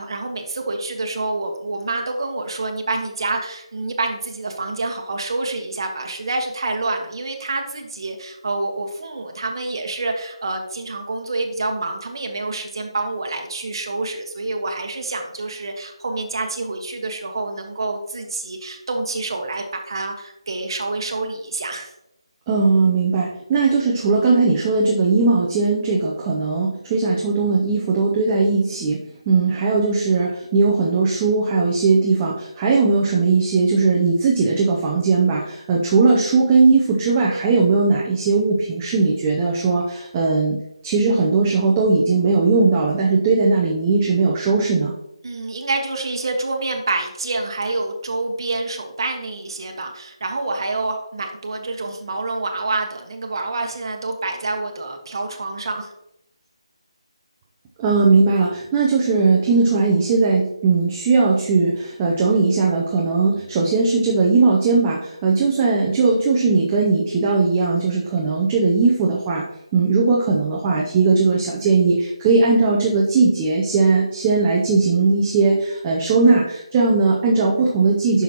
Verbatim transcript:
然后每次回去的时候，我我妈都跟我说：“你把你家你把你自己的房间好好收拾一下吧，实在是太乱了。”因为她自己呃，我我父母他们也是，呃，经常工作也比较忙，他们也没有时间帮我来去收拾。所以我还是想就是后面假期回去的时候，能够自己动起手来把它给稍微收理一下。嗯，明白。那就是除了刚才你说的这个衣帽间，这个可能春夏秋冬的衣服都堆在一起，嗯，还有就是你有很多书，还有一些地方，还有没有什么一些就是你自己的这个房间吧，呃，除了书跟衣服之外，还有没有哪一些物品是你觉得说，嗯，其实很多时候都已经没有用到了，但是堆在那里你一直没有收拾呢？嗯，应该就是一些桌面摆件，还有周边手办那一些吧。然后我还有蛮多这种毛绒娃娃的，那个娃娃现在都摆在我的飘窗上。嗯，明白了。那就是听得出来你现在，嗯，需要去，呃，整理一下的，可能首先是这个衣帽间吧。呃，就算就就是你跟你提到的一样，就是可能这个衣服的话，嗯，如果可能的话，提一个这个小建议，可以按照这个季节先先来进行一些，呃，收纳。这样呢，按照不同的季节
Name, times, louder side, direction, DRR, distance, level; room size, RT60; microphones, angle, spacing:
voice 1, 0.0-21.9 45.2-55.9, right 2 dB, 45° right, 3 dB, 1.3 m, -27 dB
voice 2, 22.5-29.0 29.3-44.9 57.8-69.4 69.7-78.2, right 4 dB, 15° right, -2 dB, 0.6 m, -18 dB
8.9 x 6.0 x 2.9 m, 0.83 s
figure-of-eight pair, 170°, 3 cm